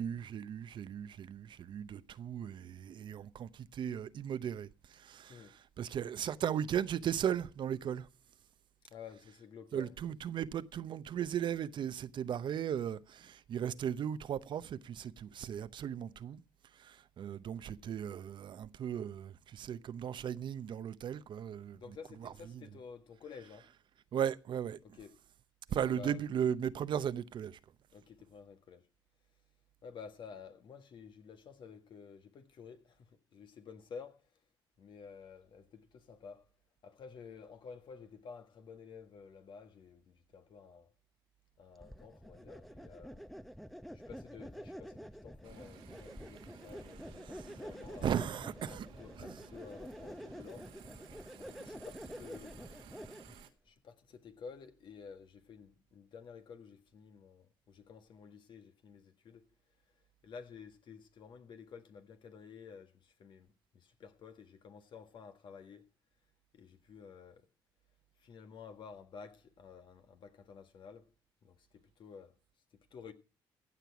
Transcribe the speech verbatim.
J'ai lu, j'ai lu, j'ai lu, j'ai lu de tout et, et en quantité euh, immodérée. Mmh. Parce que certains week-ends, j'étais seul dans l'école. Ah, ça c'est glauque. Euh, tous mes potes, tout le monde, tous les élèves étaient, s'étaient barrés. Euh, il restait deux ou trois profs et puis c'est tout. C'est absolument tout. Euh, donc j'étais euh, un peu, euh, tu sais, comme dans Shining, dans l'hôtel, quoi. Euh, donc là, c'était, ça, c'était ton, ton collège, hein. Ouais, ouais, ouais. Okay. Enfin, le bah, début, le, mes premières années de collège, quoi. Ok, tes premières années de collège. Ouais, bah ça, moi j'ai, j'ai eu de la chance avec, euh, j'ai pas eu de curé, j'ai eu ses bonnes sœurs, mais euh, c'était plutôt sympa. Après, j'ai, encore une fois, j'étais pas un très bon élève euh, là-bas, j'ai, j'étais un peu un, un enfant élève. Euh, je suis passé de, je suis passé de petit enfant. Je suis parti de cette école et euh, j'ai fait une, une dernière école où j'ai fini mon, où j'ai commencé mon lycée et j'ai fini mes études. Et là, j'ai, c'était, c'était vraiment une belle école qui m'a bien cadré. Euh, je me suis fait mes, mes super potes et j'ai commencé enfin à travailler. Et j'ai pu euh, finalement avoir un bac, un, un bac international. Donc c'était plutôt, euh, c'était plutôt réussi.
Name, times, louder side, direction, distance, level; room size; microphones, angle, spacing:
voice 1, 0.0-5.4 5.8-8.1 9.7-16.4 16.8-21.8 22.2-22.6 24.1-24.8 25.7-27.6 48.0-48.9 49.2-49.4, right 9 dB, 60° right, 0.7 m, -37 dB
voice 2, 5.2-5.6 8.8-10.0 21.5-23.7 24.8-25.2 25.7-26.2 27.9-28.9 29.8-34.3 34.8-36.5 36.8-40.9 41.6-43.3 43.9-48.4 48.6-52.6 53.6-59.5 60.2-65.9 66.5-67.5 68.2-71.1 71.4-72.4 72.9-73.1, left 6 dB, 60° left, 1.6 m, -52 dB
sound 1, 41.8-53.5, equal, ahead, 0.8 m, -48 dB
sound 2, 45.4-53.5, right 9 dB, 90° right, 1.7 m, -57 dB
15.5 x 6.7 x 6.0 m
cardioid pair, 75°, 9 cm